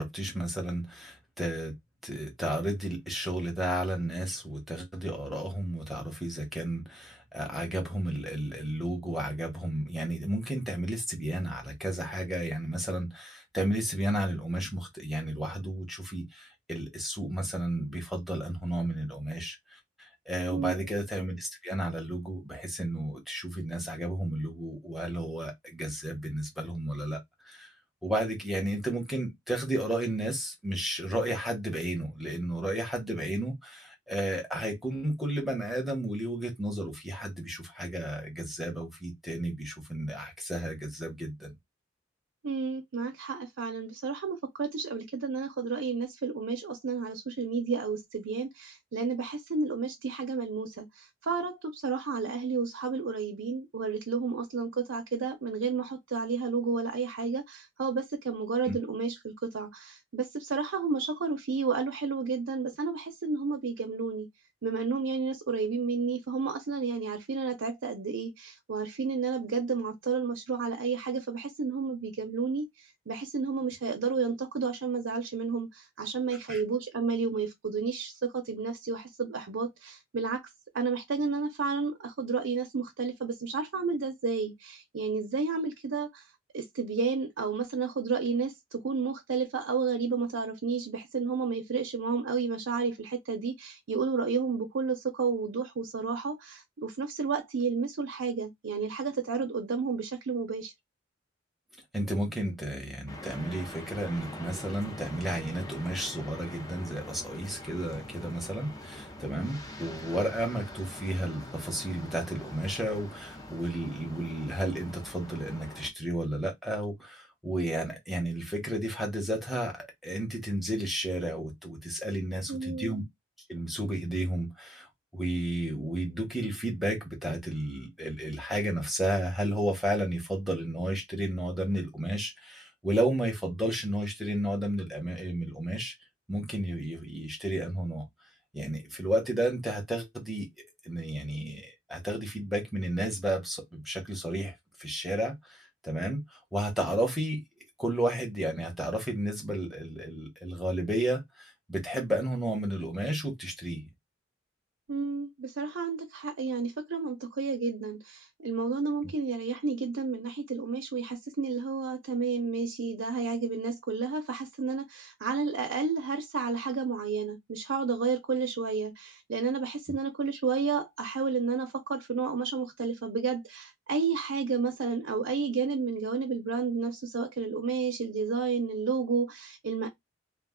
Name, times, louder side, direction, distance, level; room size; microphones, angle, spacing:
voice 1, 0.0-1.8 2.0-27.2 27.5-27.7 28.0-41.5 58.7-58.8 76.5-76.6 101.9-123.0 123.5-124.9 125.1-135.9 136.3-138.0 138.5-140.5 140.8-147.4 147.8-153.9, right 1 dB, ahead, 0.9 m, -32 dB
voice 2, 20.5-20.9 42.4-64.3 64.6-80.4 80.7-86.3 86.5-100.7 122.5-122.9 154.9-179.9, right 5 dB, 75° right, 0.6 m, -31 dB
sound 1, 103.1-115.9, left 1 dB, 20° left, 0.5 m, -44 dB
2.3 x 2.3 x 3.6 m
head